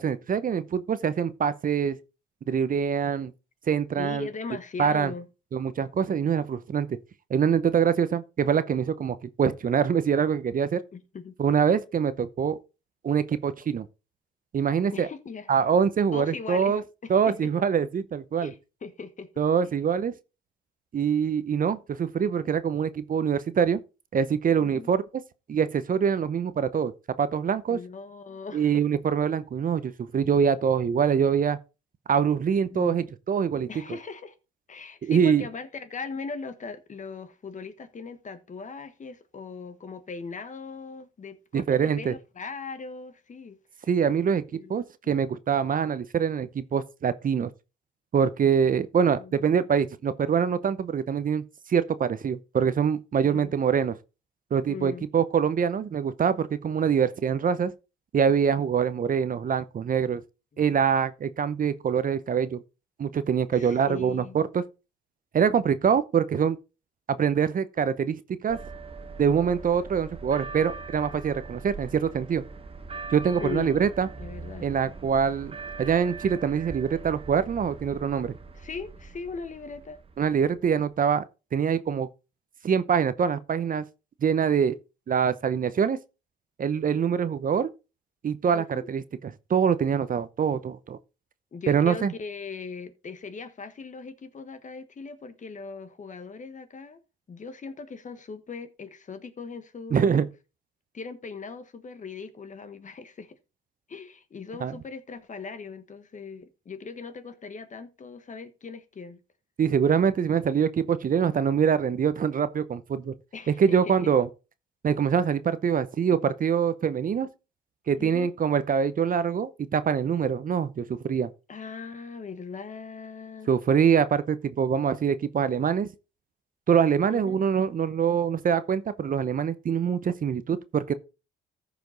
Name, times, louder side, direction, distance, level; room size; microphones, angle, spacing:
voice 1, 0.0-2.0 2.5-3.3 3.7-4.3 4.8-5.1 5.5-7.0 7.3-10.8 11.4-12.6 13.0-13.8 14.5-15.1 15.5-16.8 17.1-18.5 19.4-20.1 20.9-23.8 24.1-25.0 25.5-26.9 27.2-27.8 28.5-31.6 32.1-33.7 35.0-35.4 41.5-42.1 43.9-47.5 48.1-54.0 54.5-57.7 58.1-60.2 60.6-62.6 63.0-64.6 65.3-66.6 67.1-68.2 68.4-68.6 69.2-72.4 73.1-74.1 74.6-78.3 80.2-81.2 81.5-82.1 82.6-83.8 84.2-84.8 85.1-86.0 86.6-87.7 88.2-91.0 91.7-92.1 99.9-100.3 104.6-104.8 109.6-113.1 113.5-114.3 114.8-117.3 117.9-121.3 123.5-125.9 126.7-130.9, right 7 dB, 45° right, 0.7 m, -24 dB
voice 2, 3.9-5.3 10.9-11.4 14.9-15.5 16.1-17.3 18.4-19.3 24.6-24.9 27.7-28.8 32.7-33.0 33.7-34.3 34.7-43.6 44.5-44.7 49.0-49.5 53.2-53.6 54.7-55.1 60.5-60.8 63.5-64.4 73.4-73.7 74.2-74.7 78.5-80.0 88.5-88.9 91.5-97.0 97.3-100.3 100.9-103.4 103.9-109.2 113.3-114.1 118.0-118.3 121.5-123.5 127.1-127.4, left 4 dB, 40° left, 1.2 m, -39 dB
sound 1, 68.5-80.9, right 4 dB, 30° right, 1.2 m, -41 dB
14.0 x 5.1 x 3.9 m
cardioid pair, 90°, 20 cm